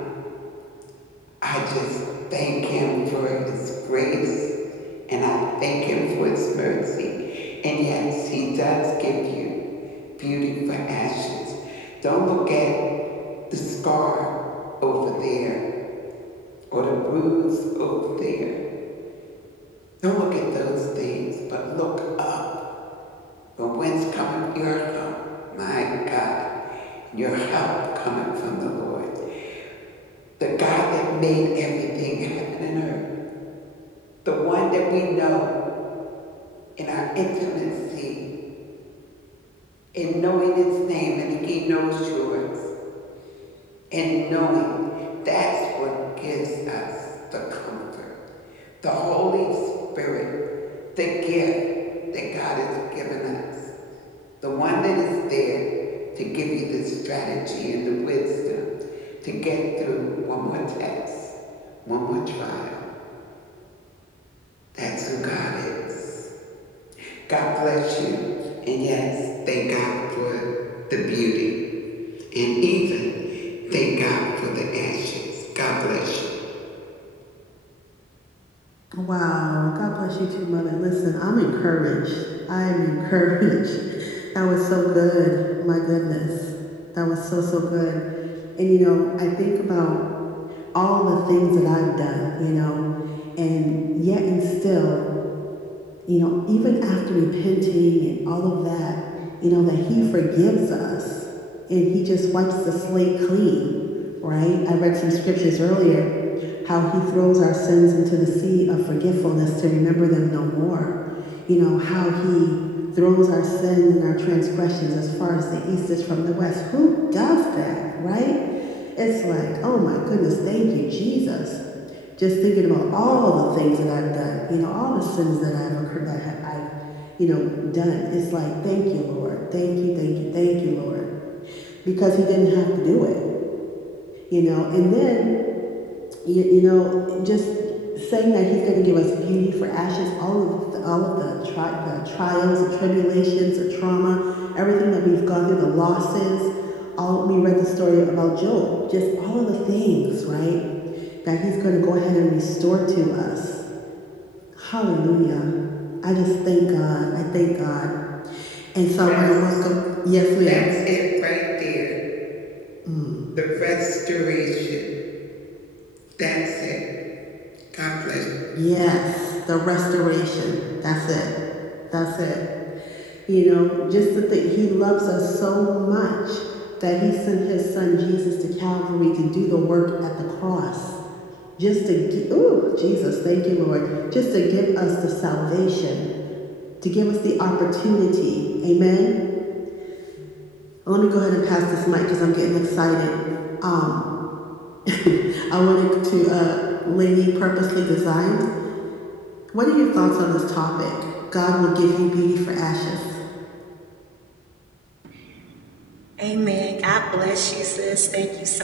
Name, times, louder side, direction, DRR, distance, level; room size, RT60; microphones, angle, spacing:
voice 1, 1.4-2.0 2.3-4.3 5.1-9.5 10.2-12.7 13.5-14.3 14.8-15.6 16.7-18.6 20.0-21.9 22.2-22.4 23.6-25.1 25.5-26.4 26.7-29.7 30.4-33.0 34.3-35.5 36.8-38.2 39.9-42.4 43.9-46.8 47.3-48.0 48.5-49.6 49.9-50.2 51.0-51.5 52.1-53.4 54.4-55.6 56.2-58.6 59.0-60.9 61.9-62.8 64.7-65.7 67.0-68.2 68.6-69.1 69.5-70.5 70.9-71.6 72.3-75.2 75.6-76.3 159.1-159.2 160.5-162.0 163.4-164.9 166.2-166.8 167.7-168.3, equal, 45° left, -1 dB, 0.9 m, -23 dB
voice 2, 78.9-82.2 82.5-86.5 86.9-88.0 88.6-90.0 90.7-92.8 93.4-95.1 96.1-99.0 99.4-101.2 101.7-103.7 104.2-106.1 106.4-111.0 111.2-112.6 113.0-121.6 122.2-126.7 127.2-131.0 131.5-133.2 134.3-135.3 136.2-137.7 138.0-140.5 140.8-150.6 151.0-153.6 154.5-155.5 156.0-158.0 158.3-160.7 162.9-163.3 168.5-171.3 171.9-172.4 172.8-176.4 176.8-180.9 181.6-183.8 184.1-186.1 186.8-189.1 190.2-190.3 190.9-193.1 193.6-194.1 194.9-196.6 196.8-198.5 199.5-200.9 201.3-203.2, equal, 20° left, -1 dB, 0.5 m, -20 dB
voice 3, 206.2-208.6, right 6 dB, 60° right, 7 dB, 0.4 m, -22 dB
5.5 x 5.1 x 4.4 m, 2.9 s
head